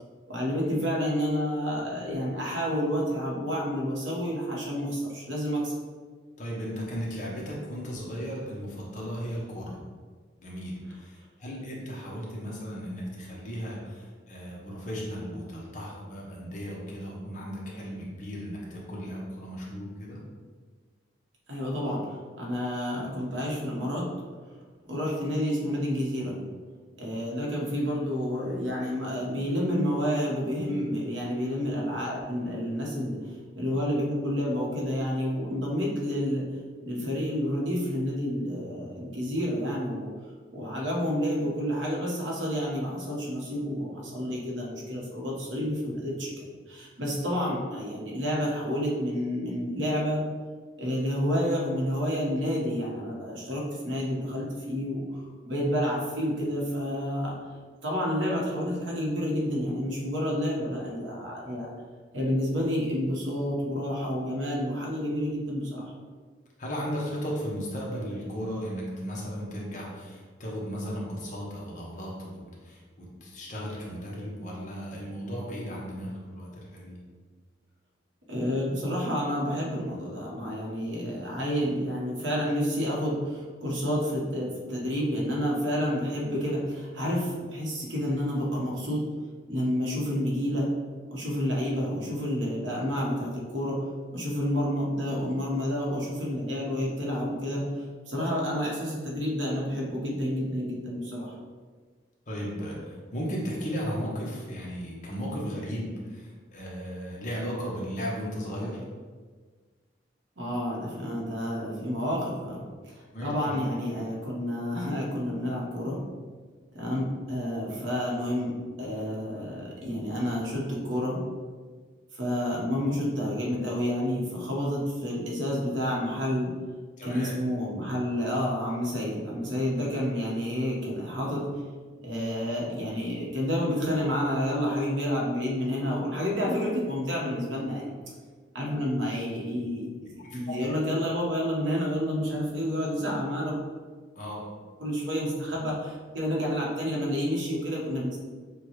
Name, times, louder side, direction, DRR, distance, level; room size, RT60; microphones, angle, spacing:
voice 1, 0.3-5.7 21.5-24.1 24.9-26.5 27.0-36.5 36.8-40.1 40.5-50.2 50.8-57.3 57.8-61.7 62.1-65.9 78.3-89.1 89.5-90.7 91.1-93.8 94.1-101.3 110.4-116.0 116.7-118.5 118.8-121.2 122.1-126.5 127.0-131.5 132.0-137.9 138.5-143.5 144.8-148.2, equal, 85° right, -3 dB, 1.2 m, -29 dB
voice 2, 6.4-9.8 10.4-20.2 66.6-77.0 102.3-108.8 113.1-113.6 127.0-127.3 140.2-140.6 144.2-144.5, equal, 40° left, -4 dB, 1.0 m, -35 dB
6.8 x 2.3 x 3.1 m, 1.5 s
head